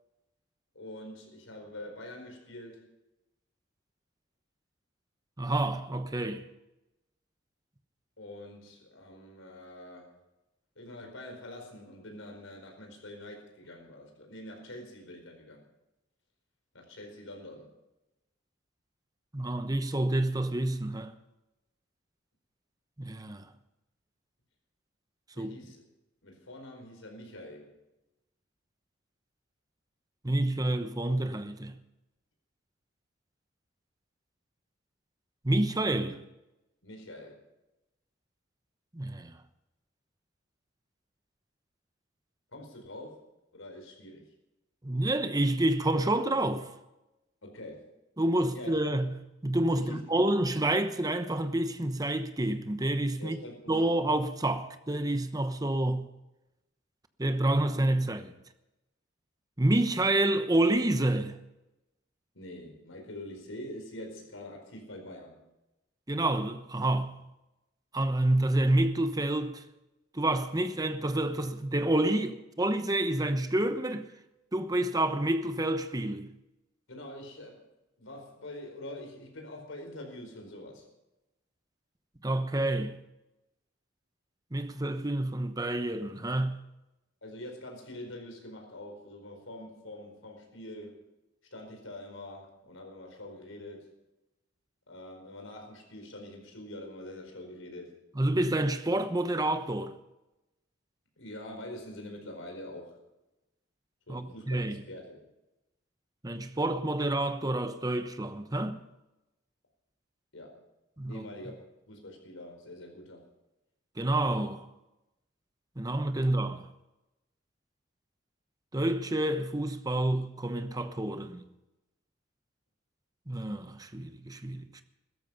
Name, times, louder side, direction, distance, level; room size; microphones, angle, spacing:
voice 1, 0.7-2.9 8.2-10.1 10.7-15.6 16.7-17.7 25.3-25.8 26.2-27.7 36.8-37.4 42.5-43.2 43.5-44.3 47.4-47.9 48.5-48.7 49.7-50.2 53.2-54.0 62.3-65.4 76.9-77.7 78.0-80.9 87.2-91.0 91.5-93.9 94.9-97.9 101.2-103.0 104.1-104.6 104.9-105.3 110.3-110.6 111.1-111.6 111.9-113.2, left 1 dB, 85° left, 4.7 m, -45 dB
voice 2, 5.4-6.4 19.3-21.1 23.0-23.4 25.4-25.5 30.2-31.7 35.4-36.2 38.9-39.3 44.8-46.7 48.2-49.1 49.4-53.4 53.7-56.1 57.2-58.4 59.6-61.4 66.1-67.2 67.9-69.6 70.1-74.1 74.5-76.3 82.2-82.9 84.5-86.6 98.2-99.9 104.1-104.8 106.2-108.8 111.0-111.2 114.0-114.7 115.8-116.7 118.7-121.5 123.3-124.8, right 1 dB, 20° right, 1.0 m, -28 dB
16.0 x 13.5 x 5.6 m
head